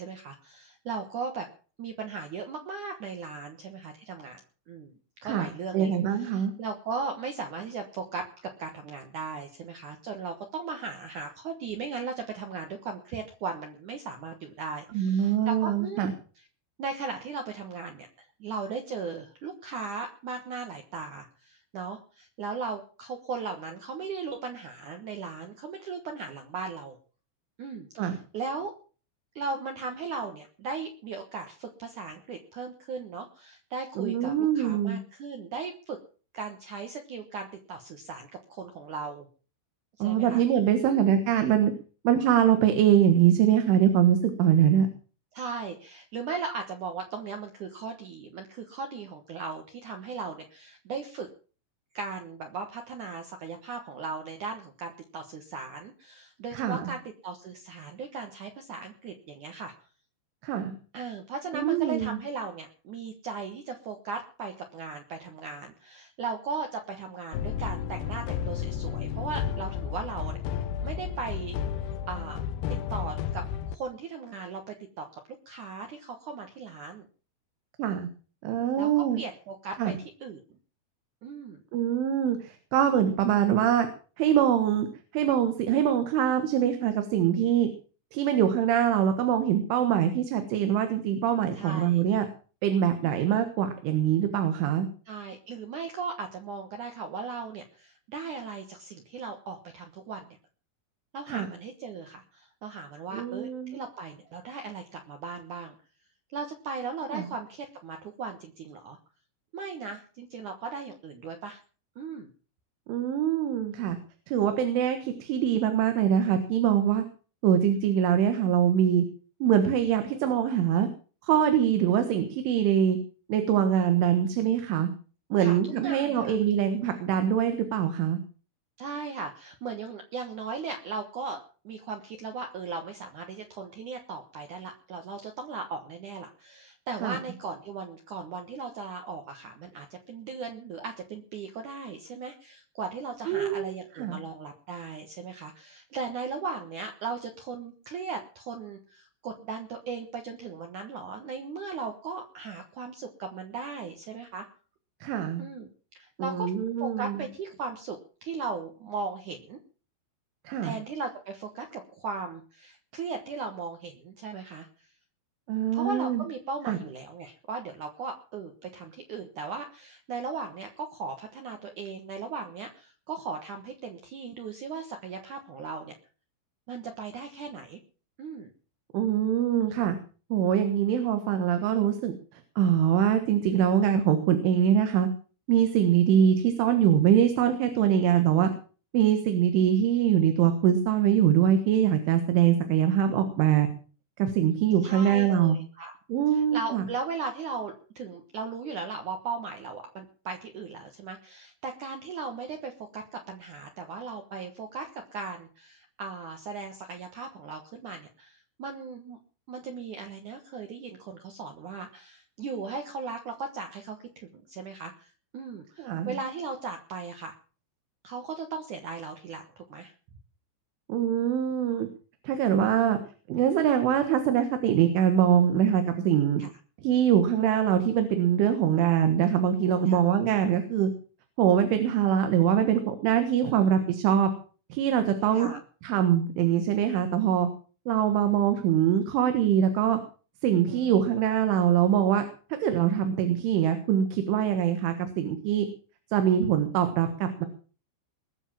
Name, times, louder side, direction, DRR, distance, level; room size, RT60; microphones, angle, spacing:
voice 1, 0.0-1.5 1.8-4.4 4.7-4.9 5.2-16.2 16.8-18.1 18.4-27.0 27.6-28.7 29.4-36.0 36.3-39.3 40.0-40.4 40.9-41.2 45.3-51.3 51.9-59.7 60.9-70.4 70.8-71.6 72.1-72.4 72.7-75.2 75.5-77.1 78.8-78.9 79.2-79.9 80.2-80.4 81.2-81.6 91.6-92.0 93.0-93.3 95.1-100.3 101.1-105.7 106.3-109.0 109.5-111.6 112.0-112.3 125.4-126.3 128.8-131.4 131.6-154.5 155.4-155.7 156.0-156.5 156.8-159.6 160.6-164.7 165.7-176.0 176.7-177.8 178.2-178.5 194.8-195.9 196.3-209.2 209.5-217.3 218.0-219.9 222.8-223.0 226.4-226.5 229.9-230.0 233.5-233.7 235.3-235.6 240.5-241.0, right 4 dB, 65° right, 5 dB, 2.0 m, -37 dB
voice 2, 5.2-6.5 14.9-16.1 28.0-28.2 34.0-35.0 40.0-41.7 42.1-44.9 56.5-56.9 60.4-60.8 61.5-62.2 77.8-78.1 78.4-79.2 79.8-80.0 81.7-83.9 84.2-84.9 85.1-87.7 88.1-92.3 92.6-94.9 101.3-101.5 103.1-103.8 107.1-107.3 112.9-114.0 114.3-117.0 117.4-119.0 119.4-120.9 121.2-123.0 123.3-124.9 125.3-128.2 137.0-137.2 143.3-144.2 155.0-155.4 156.2-157.2 160.5-160.8 165.5-166.2 166.7-166.8 178.9-180.0 180.3-182.1 182.6-185.1 185.5-188.5 188.9-193.7 194.2-195.6 196.1-196.9 215.8-216.2 220.9-221.9 222.3-223.0 223.3-226.4 226.8-230.9 231.4-234.3 234.7-235.5 235.8-237.5 237.9-240.0 240.4-242.2 242.5-245.7 246.1-247.5, right 9 dB, 90° right, 8 dB, 4.0 m, -23 dB
sound 1, 67.3-73.8, left 9 dB, 75° left, 2.4 m, -32 dB
21.0 x 7.5 x 7.3 m, 0.39 s
omnidirectional pair, 5.4 m